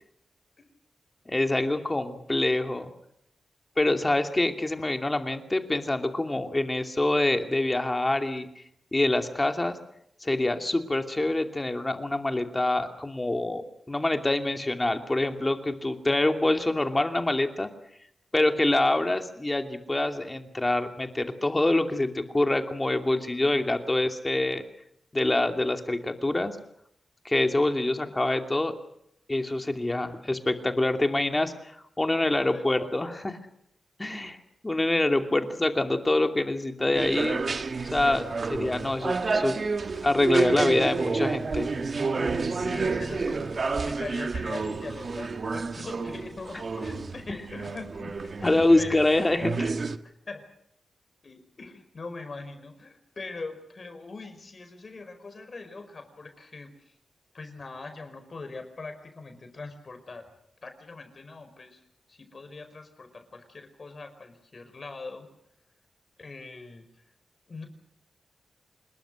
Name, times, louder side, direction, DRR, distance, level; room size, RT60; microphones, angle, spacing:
voice 1, 1.3-2.9 3.8-8.5 8.9-9.8 10.2-17.7 18.3-24.6 25.1-26.5 27.2-28.7 29.3-31.5 32.0-33.3 34.0-34.4 34.6-37.4 37.9-39.5 40.0-41.7 48.4-49.7, left 2 dB, 20° left, 6 dB, 2.7 m, -25 dB
voice 2, 32.1-33.0 42.7-49.0 50.0-50.5 51.2-56.9 57.3-60.3 60.6-61.8 62.1-65.3 66.2-67.0 67.5-67.7, left 3 dB, 40° left, 7 dB, 5.0 m, -42 dB
sound 1, 36.9-50.0, right 4 dB, 45° right, 1.5 m, -30 dB
26.0 x 21.5 x 6.4 m, 0.72 s
wide cardioid pair, 120°, 0 cm